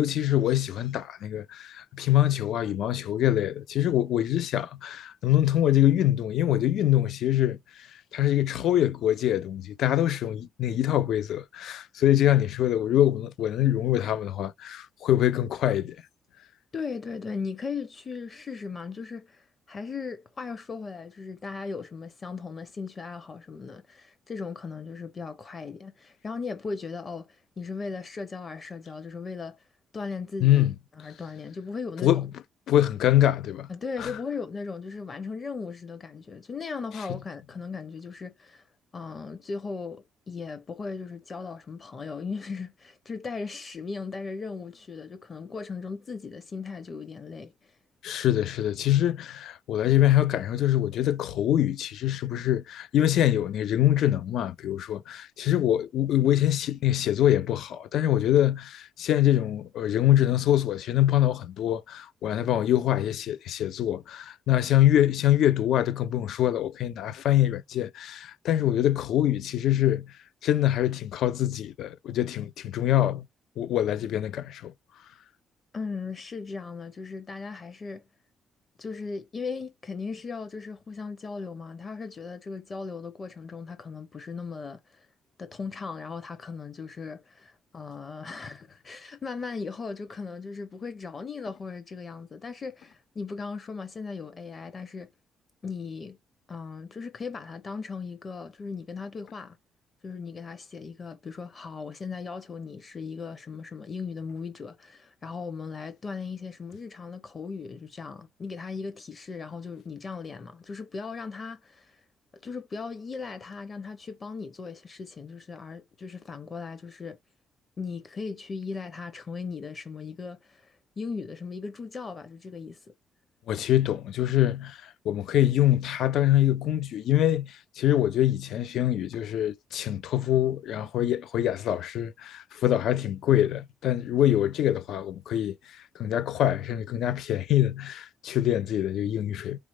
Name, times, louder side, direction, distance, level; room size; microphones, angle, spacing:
voice 1, 0.0-7.6 8.1-16.0 30.4-30.7 32.0-32.3 32.7-33.7 34.0-34.1 48.0-70.1 70.4-73.2 73.6-74.7 123.5-135.6 136.0-139.6, left 12 dB, 75° left, 0.5 m, -24 dB
voice 2, 16.7-29.6 29.9-32.3 33.7-38.7 38.9-47.8 75.7-78.0 78.8-85.1 85.4-95.1 95.6-96.2 96.5-99.6 100.0-112.0 112.3-117.2 117.8-122.9, left 4 dB, 40° left, 0.9 m, -37 dB
4.9 x 2.0 x 3.2 m
cardioid pair, 90°, 0 cm